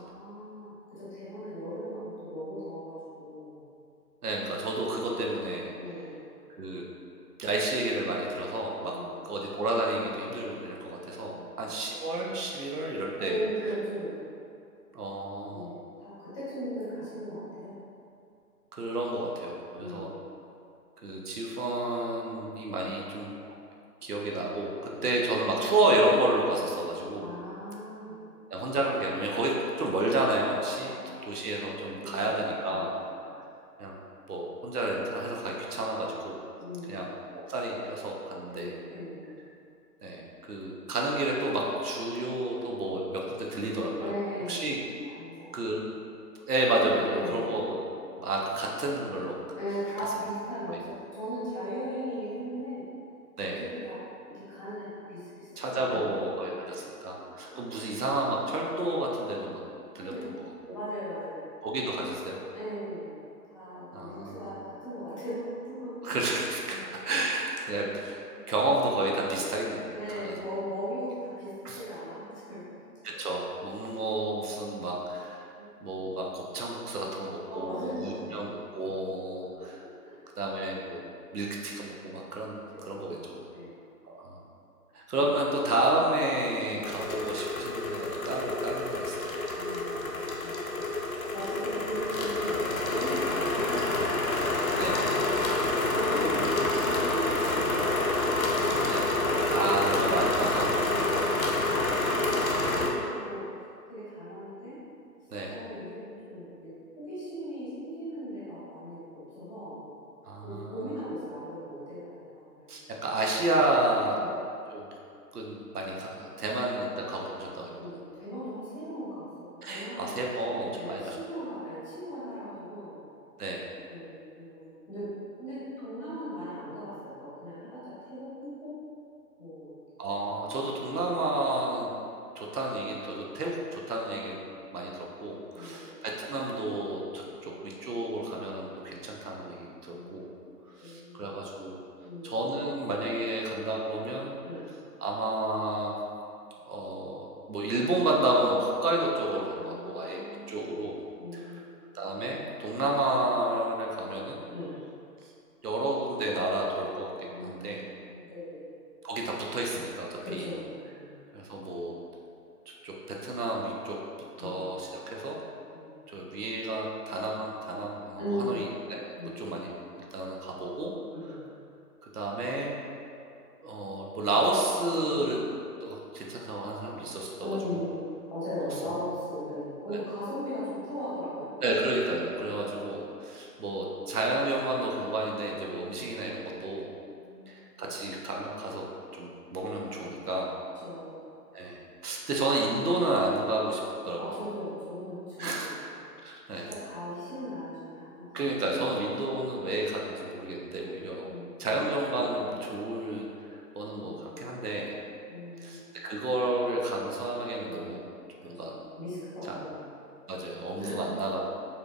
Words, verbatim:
아 그죠. 대만은 여름하면 또 너무 더워 가지고. 네 그러니까 저도 그것 때문에 네. 그 날씨 얘기를 많이 들어서 막 네. 어디 돌아다니기도 힘들고 이럴 것 같아서 한 시월, 십일월 이럴 때 어 그때쯤. 어. 네. 다 그때쯤들 가시는 것 같아요. 그런 것 같아요. 그래서 네. 그 지우펀이 많이 좀 기억이 나고 그때 저는 막 투어 이런 걸로 갔었어 가지고 아. 그냥 혼자 간 게 아니라 왜냐면 거기 좀 멀잖아요. 시 도 도시에서 좀 가야 되니까 음. 그냥 뭐 혼자 렌트를 해서 가기 귀찮아 가지고 그냥 음. 꼽사리 껴서 갔는데 네. 네 그 가는 길에 또 막 주요도 뭐 몇 군데 들리더라고요. 예. 혹시 그 관광지. 예 맞아요, 맞아요. 그런 네. 거 아 그 같은 걸로 가 예 다 갔었나요? 비슷한 거의? 거죠. 저는 자유여행이긴 했는데 네. 확실히 다 이렇게 가는 데 다 비슷비슷하더라고요. 찾아보고 거기 가셨으니까. 그럼 무슨 이상한 막 철도 같은 데도 막 들렸던 것 같고 맞아요, 맞아요. 거기도 가셨어요? 예. 다 루트가 아. 같은 것 같아요. 그냥 경험도 거의 다 비슷하겠네요 가 네. 가지고. 먹 먹을 것도 다 비슷하게 아마 하죠. 그쵸. 먹는 거 무슨 막 뭐 막 곱창국수 같은 거 어 먹고 뭐 맞아요. 우육면 먹고 그다음에 뭐 밀크티도 먹고 막 그런 그런 그쵸. 거겠죠. 네. 아. 그러면 또 다음에 가 보고 싶으신 데는 따로 다른 데 있을까요? 음. 어 그리고 그 한국에서 네. 거기도 온천이 있어요. 아 그죠. 많죠. 한국도 되게 다양한데 네. 어 이게 좀 이렇게 호기심이 생기는 데가 많이 없어서 좀 고민하고 아. 있어요. 앞으로 어딜 갈까. 약간 아시아 네. 쪽은 많이 가나 대만은 딱 가 보셨다고 네. 했고. 대만도 한 세 번 가 봤어요. 아 세 대만은 번 엄청 예 많이 가셨네요. 친구가 예 친구가 살아 가지고 네. 네 그리고 근데 근데 동남아는 많이 안 가 봤어요. 그냥 해 봤자 태국, 홍콩 뭐 아 저도 동남아 좋다는 얘기 저도 태국 좋다는 얘기 많이 들었고 네. 베트남도 저쪽 위쪽으로 가면은 또 괜찮다는 얘기 들었고 그래 음. 가지고 음. 저는 만약에 간다 그러면 네. 아마 어 뭐 일본 간다 그러면 홋카이도 쪽으로 갈 것 같고 아예 아. 그쪽으로 음. 그다음에 동남아를 가면은 네. 여러 군데 나라 돌 것 같긴 한데 네. 거기 다 붙어 있으니까 어차피. 그죠. 네. 그래서 뭐 저쪽 베트남 위쪽부터 음. 시작해서 음. 저 위에가 다낭 다낭하고 하노이 음. 있는데 그쪽 음. 많이 일단은 가 보고 음. 그다음에 어 뭐 라오스도 괜찮다고 하는 사람도 있었어 가지고 어 맞아요. 라오스 라오스 예. 거기 네. 가성비가 좋다고 하더라고요. 네 그러니까요. 그래 가지고 뭐 자연경관도 공간인데 이제 뭐 음식이나 이런 것도 같이 가면 가서 좀 먹으면 좋으니까 그쵸. 예. 근데 저는 인도는 안 가고 아 싶더라고요. 저도 저도 지금 네. 꼭 가기 싫은 나라 중에 하나. 그러니까요. 저는 인도는 왜 가는지 모르겠는데 오히려 음. 자연경관은 뭐 좋을 거는 뭐 그렇긴 한데 음. 근데 그거를 감수하기에는 너무 좀 뭔가 리스크가 자 많이 맞아요. 엄두가 안 나 가지고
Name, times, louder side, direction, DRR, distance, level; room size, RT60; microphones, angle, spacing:
voice 1, 0.0-3.6 5.7-6.2 8.9-9.3 10.9-11.5 13.2-14.1 15.5-17.8 19.7-20.2 24.9-25.1 27.2-28.2 30.8-31.3 32.0-32.4 32.6-33.4 36.6-37.0 38.5-39.3 44.0-44.7 45.0-45.6 47.1-47.6 49.6-52.8 53.4-54.0 54.3-56.0 56.7-56.8 57.5-57.9 60.0-60.3 60.7-61.5 62.5-63.1 63.5-66.1 66.6-66.8 69.9-72.8 75.6-75.7 77.5-78.4 79.4-79.7 80.0-80.2 82.7-83.1 83.5-83.9 86.7-86.8 89.4-90.9 91.3-94.4 95.1-95.5 95.8-98.8 99.2-100.3 100.8-103.5 103.9-104.8 105.5-109.8 110.4-112.8 114.1-114.3 117.7-123.0 123.9-125.1 125.4-128.8 129.4-129.8 135.5-136.0 139.9-141.3 142.0-142.4 144.4-144.7 149.5-150.5 151.2-151.7 154.5-154.7 157.3-158.7 160.2-161.2 164.4-164.6 165.7-166.0 168.2-168.6 169.2-169.4 171.1-171.4 175.1-175.5 177.4-181.7 182.3-182.7 185.9-186.1 187.1-187.9 190.8-191.2 194.2-195.8 196.7-198.8 201.2-201.9 204.0-204.5 205.3-205.8 208.6-209.9 210.8-211.0, equal, 20° left, -11 dB, 0.9 m, -38 dB
voice 2, 4.2-5.7 6.6-6.8 7.4-8.9 9.2-13.4 14.9-15.7 18.7-20.1 21.0-23.4 24.0-24.7 25.0-27.3 28.5-30.9 31.2-33.0 33.8-34.0 34.3-36.4 36.9-37.1 37.5-38.7 40.0-44.1 44.5-44.8 45.5-45.8 46.5-47.8 48.1-49.4 50.7-50.8 53.4-53.6 55.6-59.6 59.9-60.8 61.6-62.4 63.9-64.5 66.0-68.2 68.5-70.4 71.6-71.8 73.0-75.5 75.8-79.8 80.4-81.0 81.3-83.4 84.1-84.4 84.9-89.3 94.8-95.0 98.9-99.1 99.5-100.7 105.3-105.6 110.2-110.9 112.7-114.2 114.7-114.9 115.3-117.9 119.6-121.2 123.4-123.7 130.0-131.9 132.4-134.4 134.7-140.3 140.8-141.8 142.2-144.3 145.0-145.9 146.7-151.0 151.3-151.4 151.9-154.4 155.6-157.1 157.4-157.8 159.0-160.5 161.3-161.9 162.7-162.9 163.2-164.0 164.4-165.4 166.1-169.1 169.4-169.7 170.1-170.9 172.0-172.7 173.6-175.4 175.8-177.6 178.8-178.9 179.9-180.0 181.6-186.9 187.5-188.8 189.2-190.5 191.5-194.2 195.4-195.7 196.2-196.7 198.3-201.3 201.6-204.9 205.6-208.0 208.4-208.7 210.3-211.4, right 1 dB, 70° right, -1 dB, 0.8 m, -31 dB
sound 1, 86.8-102.9, left 2 dB, 60° left, 0.6 m, -28 dB
4.4 x 3.4 x 2.5 m, 2.5 s
figure-of-eight pair, 145°, 48 cm